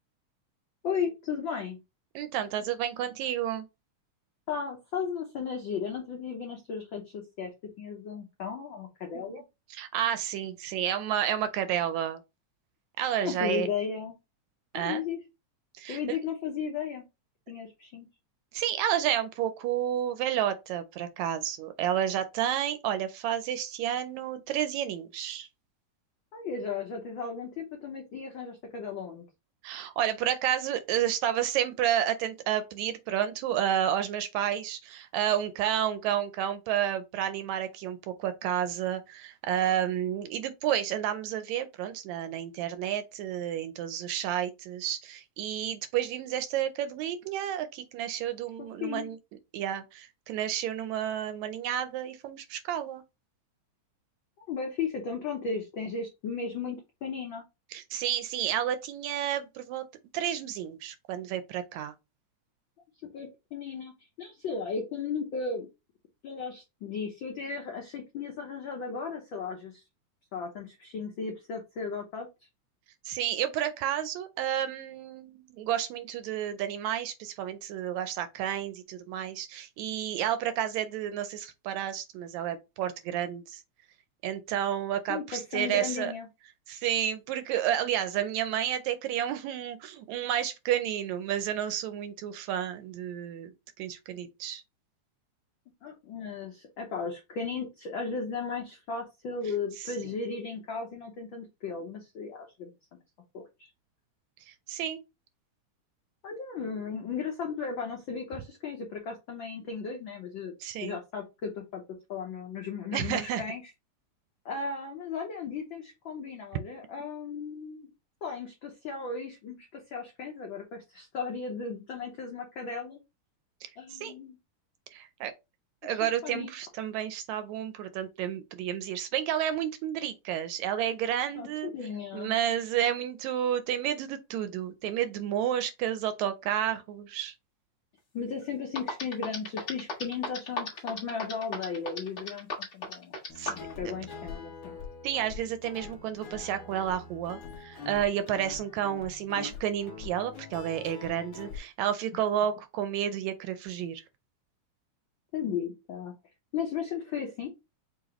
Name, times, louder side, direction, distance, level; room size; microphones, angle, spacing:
voice 1, 0.8-1.8 4.5-9.4 13.2-14.2 14.7-15.2 15.9-17.0 17.5-18.1 26.3-29.3 48.6-49.1 54.5-57.4 63.0-65.7 66.2-69.8 70.3-72.3 85.1-86.3 95.8-102.7 103.3-103.7 106.2-110.5 110.8-111.8 112.1-113.6 114.4-117.9 118.2-123.0 123.8-124.4 125.8-125.9 126.2-126.5 131.3-132.3 138.1-142.5 142.7-143.2 143.5-144.7 155.3-156.1 156.5-157.5, left 5 dB, 80° left, 1.0 m, -35 dB
voice 2, 2.1-3.7 9.7-12.2 13.0-13.7 14.7-15.0 15.8-16.2 18.5-25.5 29.6-49.2 49.5-53.0 57.7-59.9 60.1-61.9 73.0-83.6 84.2-86.1 86.7-93.5 93.8-94.6 99.8-99.9 104.5-105.0 110.6-111.0 112.9-113.4 123.9-124.1 124.9-125.3 125.8-131.7 132.1-137.3 143.4-143.5 145.0-154.0, right 10 dB, 80° right, 1.7 m, -31 dB
sound 1, 138.4-138.5 138.7-143.7, left 3 dB, 35° left, 1.8 m, -34 dB
Guitar, 143.3-151.6, left 5 dB, 55° left, 1.4 m, -44 dB
6.3 x 2.9 x 2.9 m
omnidirectional pair, 3.5 m